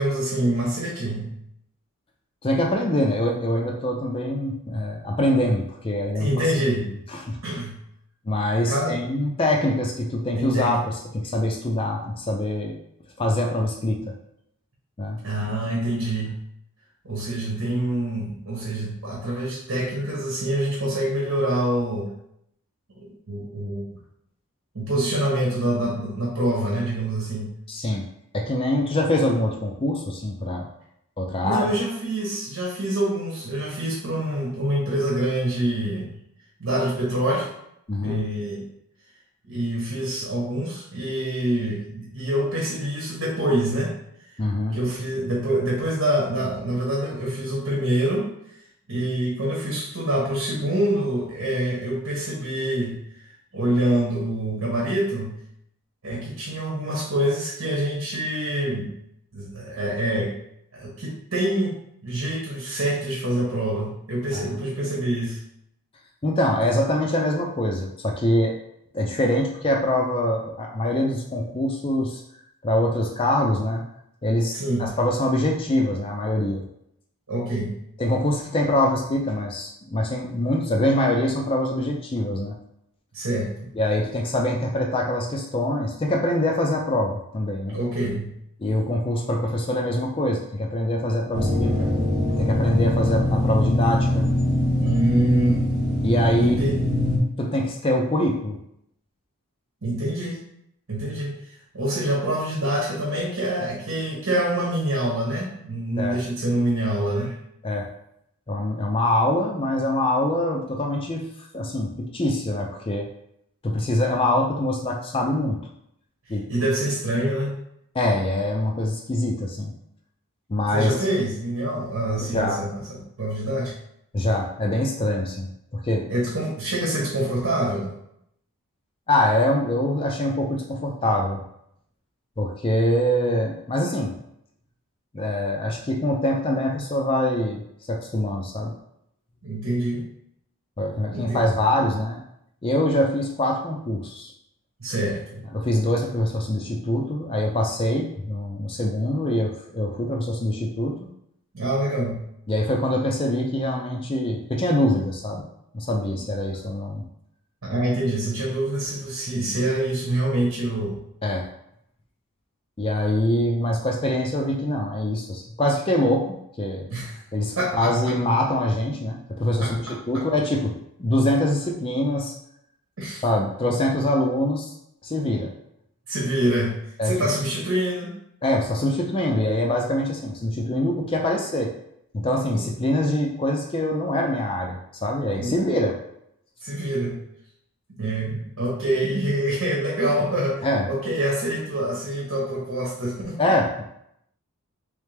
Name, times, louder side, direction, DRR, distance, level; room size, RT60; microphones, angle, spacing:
voice 1, 0.0-1.4 6.0-6.9 7.4-7.8 8.7-8.9 10.4-10.7 15.2-16.3 17.0-22.1 23.0-23.8 24.7-27.5 31.4-36.1 36.6-37.5 38.0-38.6 39.4-43.9 44.7-48.3 48.9-52.9 53.5-55.3 56.0-58.9 59.3-60.3 60.7-61.7 62.0-65.4 74.5-74.9 77.3-77.8 83.1-83.7 87.7-88.3 94.8-95.7 96.4-96.7 99.8-100.4 100.9-101.3 101.7-107.4 116.5-117.5 120.7-123.7 126.1-127.9 139.4-140.0 141.1-141.4 144.8-145.4 151.5-152.2 156.1-156.2 157.7-161.0 166.9-167.2 167.6-167.9 169.6-169.7 173.0-173.2 176.1-176.8 177.0-178.1 182.5-182.7 185.3-185.5 186.6-187.2 188.0-193.5, right 1 dB, 70° right, -3 dB, 1.1 m, -26 dB
voice 2, 2.4-6.5 6.8-7.6 8.3-12.8 13.2-14.2 15.0-15.2 27.7-28.1 28.3-30.7 31.2-31.7 37.9-38.2 44.4-44.8 64.3-64.6 66.2-68.5 68.9-72.2 72.6-73.8 74.2-76.6 78.0-82.5 83.8-87.8 88.6-91.9 92.4-94.3 96.0-96.6 97.4-98.6 106.0-106.2 107.6-107.9 108.5-113.1 113.6-115.6 116.3-116.5 117.9-119.7 120.5-120.9 122.2-122.6 124.1-126.1 129.1-131.4 132.4-134.2 135.1-137.6 137.9-138.7 140.8-142.2 142.6-144.3 145.5-151.1 152.5-155.4 155.7-157.1 161.2-161.5 162.8-166.9 167.3-170.7 171.0-172.3 173.2-174.7 175.0-175.5 177.0-177.1 178.4-181.7 182.1-186.0 190.6-190.9 193.4-193.8, left 1 dB, 25° left, 1 dB, 0.4 m, -24 dB
sound 1, 91.3-97.2, left 1 dB, 35° right, 0.8 m, -23 dB
3.5 x 3.2 x 3.3 m, 0.75 s
head